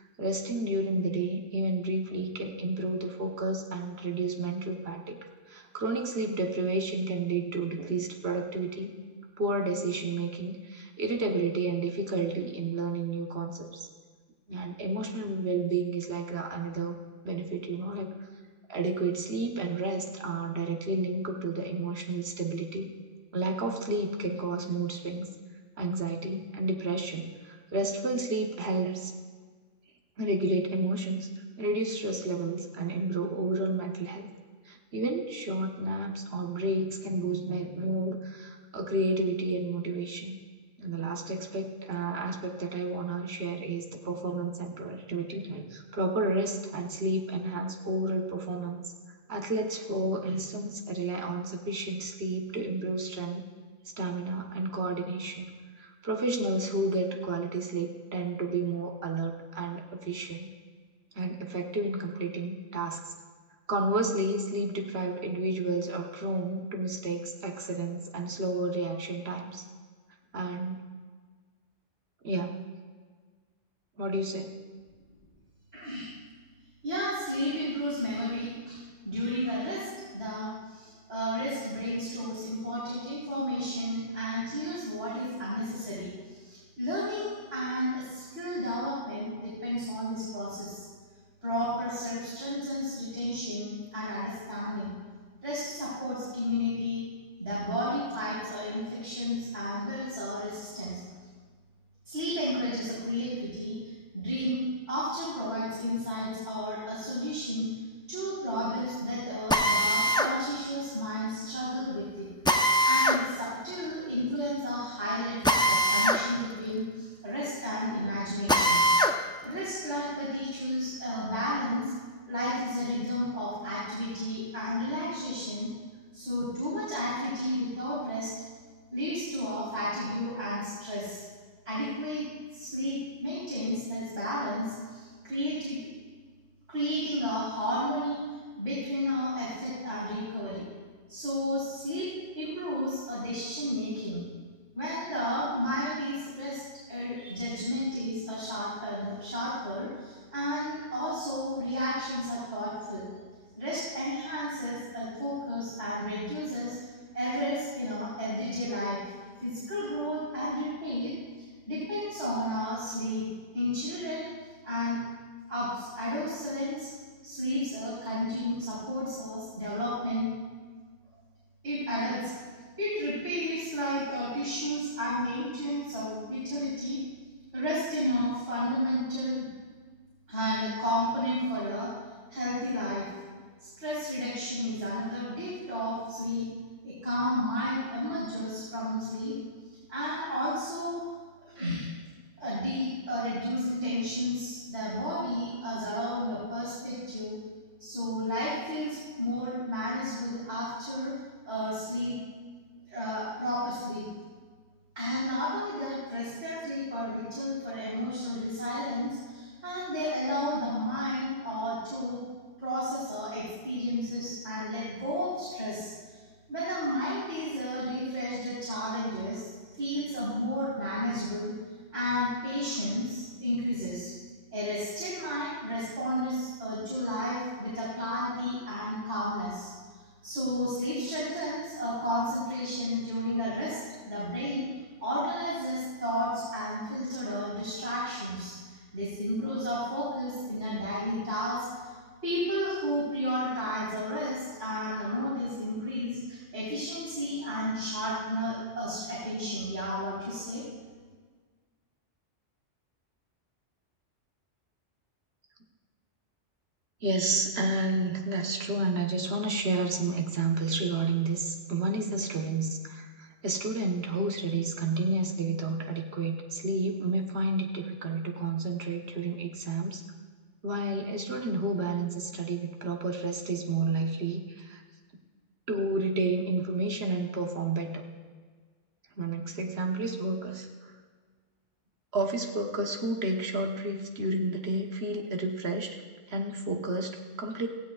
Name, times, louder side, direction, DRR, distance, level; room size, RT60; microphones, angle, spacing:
voice 1, 0.0-5.2 5.5-8.9 9.4-13.9 14.5-16.9 17.2-18.1 18.7-22.9 23.3-25.3 25.8-29.1 30.2-31.3 31.6-34.3 34.7-40.4 40.8-48.8 49.3-53.4 54.0-55.5 55.8-60.5 61.1-63.1 63.7-69.6 70.3-70.8 72.2-72.7 74.0-74.6 257.0-270.0 270.6-274.8 275.7-278.0 279.2-280.7 282.1-286.0 286.3-287.7, right 2 dB, 60° right, 2 dB, 1.4 m, -31 dB
voice 2, 75.7-76.1 76.8-79.9 80.1-90.8 91.4-94.9 95.4-97.0 97.4-101.0 102.0-107.7 108.1-112.3 112.8-118.9 119.4-121.9 122.3-125.7 126.1-128.3 128.9-131.2 131.7-135.9 136.7-138.2 138.6-140.7 141.1-144.2 144.7-153.1 153.6-159.0 159.4-161.1 161.7-163.3 163.5-164.3 164.6-165.0 165.5-166.9 167.2-170.3 171.6-172.3 172.8-177.0 177.5-179.5 180.3-181.9 182.3-183.1 183.6-186.5 186.8-189.4 189.9-191.0 191.5-191.9 192.4-197.4 197.8-201.2 201.5-202.2 202.9-204.1 205.0-212.2 212.6-216.2 216.5-221.5 221.9-224.1 224.5-229.7 230.2-233.8 234.1-234.7 235.0-238.5 238.9-241.9 242.2-250.6, equal, 85° right, -9 dB, 4.3 m, -32 dB
Drill, 109.5-110.3 112.4-113.2 115.4-116.2 116.6-116.7 118.5-119.2, equal, 5° left, 0.5 m, -23 dB
18.0 x 15.5 x 2.4 m, 1.5 s
omnidirectional pair, 1.2 m